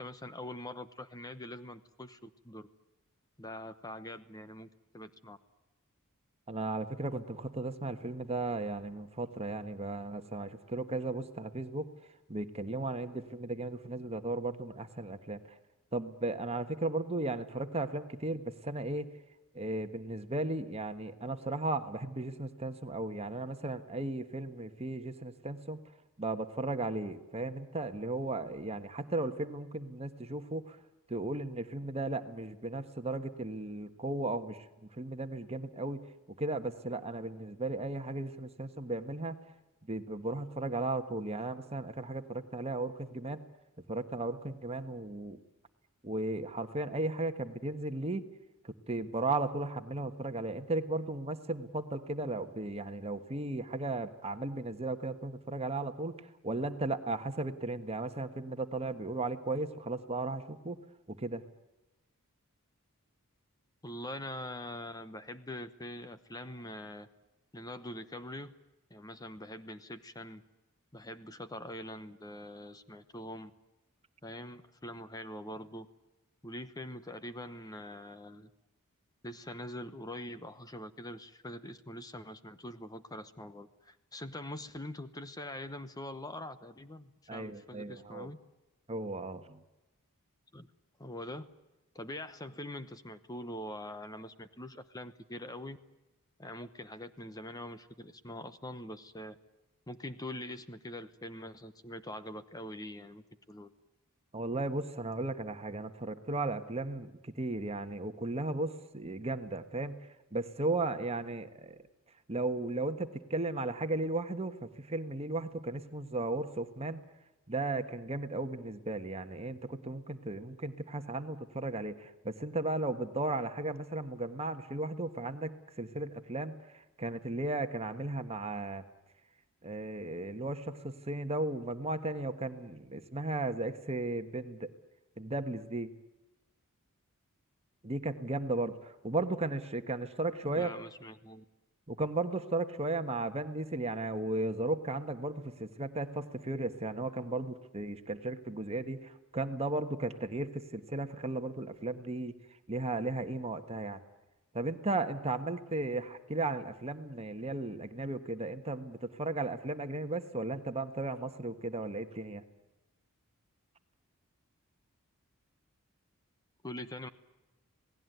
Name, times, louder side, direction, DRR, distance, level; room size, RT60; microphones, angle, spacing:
voice 1, 0.0-2.7 3.4-4.7 4.9-5.4 63.8-67.1 67.5-68.5 68.9-70.4 70.9-73.5 74.2-75.9 76.4-78.5 79.2-88.4 90.5-90.7 91.0-91.5 91.9-95.8 96.4-99.4 99.9-103.7 140.4-141.4 166.6-167.1, left 1 dB, 15° left, 11 dB, 1.0 m, -44 dB
voice 2, 6.5-11.9 12.3-15.6 15.9-19.1 19.5-25.8 26.2-30.8 31.1-34.6 34.9-36.0 36.4-39.4 39.9-43.4 43.9-45.4 46.0-48.2 48.6-60.8 61.1-61.4 87.3-88.3 88.9-89.6 104.3-110.0 110.3-111.8 112.3-117.0 117.5-128.8 129.6-134.7 135.2-135.9 137.8-140.7 141.9-152.3 152.7-154.0 154.5-162.4, right 2 dB, 30° right, 8 dB, 1.4 m, -35 dB
27.5 x 19.0 x 9.3 m, 1.1 s
head